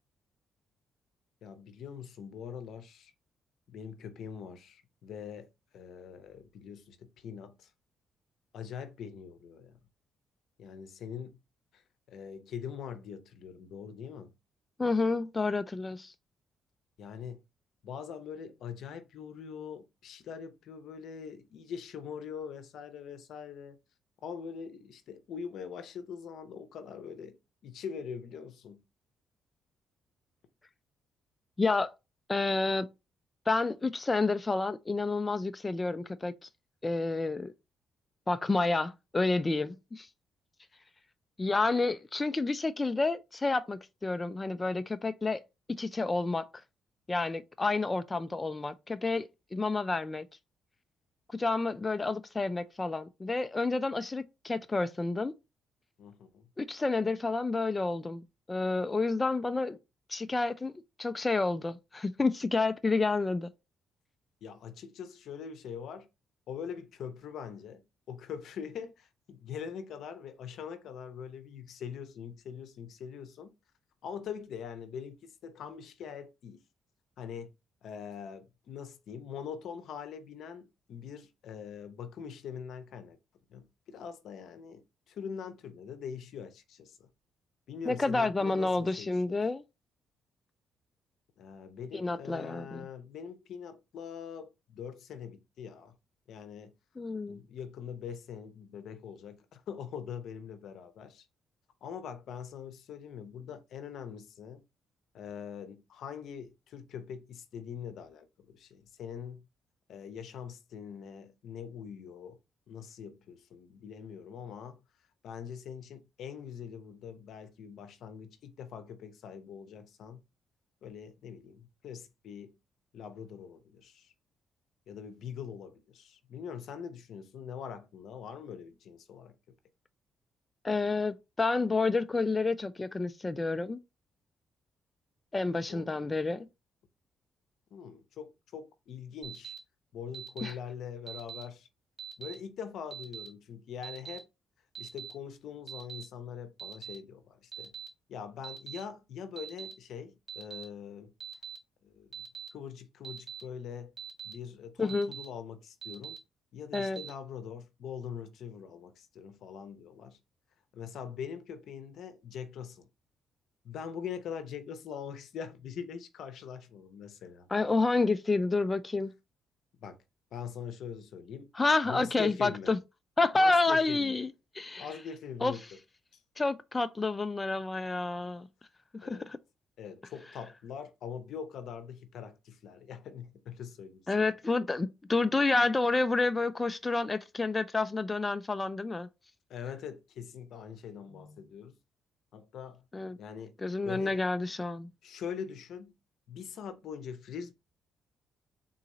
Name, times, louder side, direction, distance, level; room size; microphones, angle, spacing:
voice 1, 1.4-3.1 3.7-7.7 8.5-9.8 10.6-11.4 11.7-11.8 12.1-14.3 17.0-17.4 17.8-23.8 24.2-28.8 56.0-56.5 64.4-66.1 66.5-73.5 74.0-76.6 77.2-77.5 77.8-83.2 83.5-87.1 87.7-89.4 91.4-95.9 96.3-96.7 97.3-101.3 101.8-104.6 105.1-109.4 109.9-112.4 112.7-114.8 115.2-120.2 120.8-122.6 122.9-124.1 124.9-129.3 135.7-135.9 137.7-139.6 139.9-141.7 142.2-144.2 144.8-147.7 148.1-151.1 151.8-152.2 152.5-153.9 154.2-156.2 156.5-160.2 160.7-162.9 163.6-167.5 169.8-170.0 170.3-171.5 171.8-172.8 173.3-174.2 174.8-175.6 179.0-179.3 179.8-184.3 189.5-191.8 192.3-192.8 193.2-193.6 193.8-194.2 195.0-196.0 196.3-197.5, left 7 dB, 75° left, 0.7 m, -43 dB
voice 2, 14.8-16.1 31.6-31.9 32.3-32.9 33.5-36.5 36.8-37.5 38.3-40.1 41.4-45.4 45.7-46.6 47.1-50.3 51.3-55.3 56.6-59.8 60.1-60.7 61.0-63.5 87.9-89.6 91.9-92.9 97.0-97.4 130.6-133.8 135.3-136.5 140.4-140.5 154.8-155.1 156.7-157.0 167.5-169.1 171.6-172.8 173.2-174.9 175.4-175.5 176.4-178.5 178.9-179.4 184.1-189.1 192.9-193.2 193.6-194.9, left 3 dB, 25° left, 0.3 m, -29 dB
Alarm, 139.2-139.6 140.1-140.5 141.1-141.4 142.0-142.3 142.9-143.3 143.8-144.2 144.8-145.1 145.7-146.0 146.6-147.0 147.5-147.9 148.4-148.8 149.4-149.7 150.3-150.6 151.2-151.6 152.1-152.5 153.0-153.4 154.0-154.3 154.9-155.3 155.8-156.2 156.7-157.1, right 8 dB, 25° right, 2.0 m, -42 dB
3.8 x 2.4 x 4.1 m
cardioid pair, 90°, 0 cm